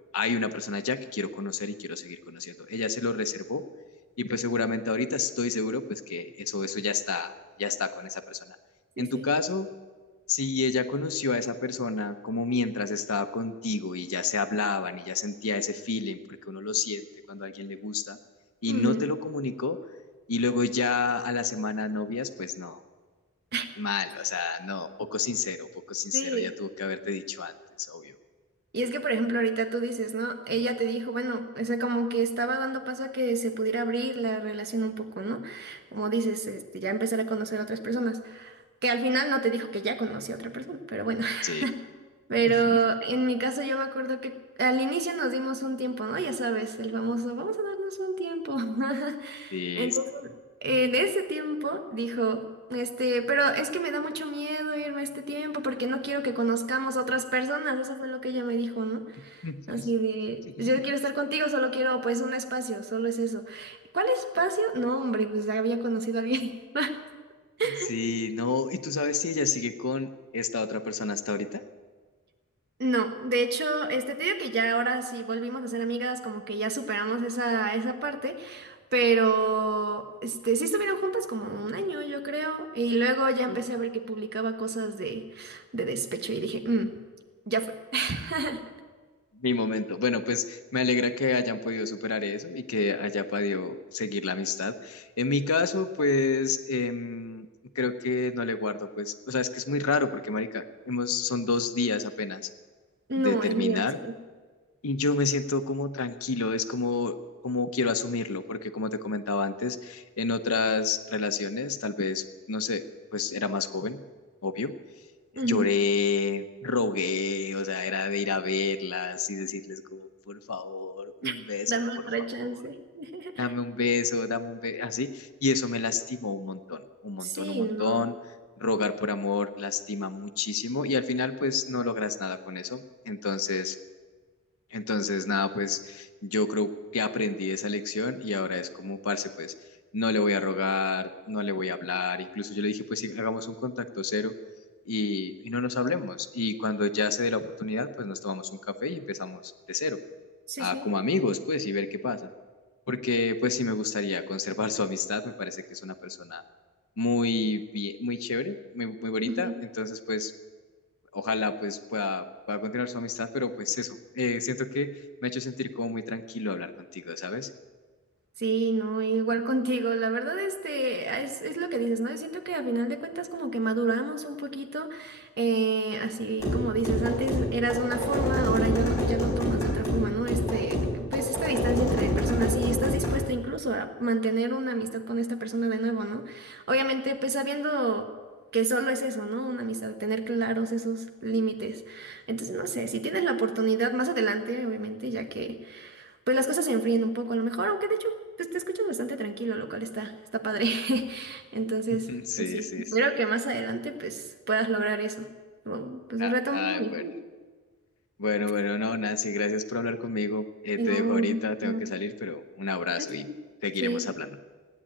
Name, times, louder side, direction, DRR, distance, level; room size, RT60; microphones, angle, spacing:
voice 1, 0.1-3.6 4.2-7.3 7.6-8.6 9.0-9.7 10.3-16.2 16.5-18.2 18.6-19.8 20.3-22.8 23.8-27.5 27.8-28.2 41.4-41.6 42.4-42.8 49.5-50.0 59.4-59.9 60.6-60.7 67.6-71.6 83.5-83.6 89.3-97.5 97.8-102.5 103.2-104.0 104.8-107.2 107.4-112.8 113.1-114.0 114.4-114.7 115.4-121.8 122.4-122.6 123.4-128.2 128.6-133.7 134.7-139.5 139.9-144.3 144.9-150.0 150.6-152.3 152.9-156.4 157.0-160.3 161.1-165.0 165.2-167.5 202.1-202.9 206.2-207.0 208.2-213.3 213.6-214.3, left 4 dB, 85° left, 11 dB, 0.9 m, -29 dB
voice 2, 9.0-9.3 18.7-19.1 23.5-23.7 26.1-26.5 28.7-41.7 42.3-50.3 50.6-67.0 67.6-67.9 72.8-86.9 87.5-88.6 103.1-104.1 115.4-115.7 121.2-121.3 121.7-123.5 127.2-128.1 150.5-150.9 159.3-159.5 168.4-188.1 188.5-202.1 202.4-205.3 205.6-207.2 210.8-211.8 213.0-213.4 213.8-214.1, right 2 dB, 50° right, 7 dB, 1.2 m, -28 dB
sound 1, 176.4-183.3, left 1 dB, 15° left, 4.8 m, -27 dB
16.5 x 9.6 x 8.8 m, 1.4 s
head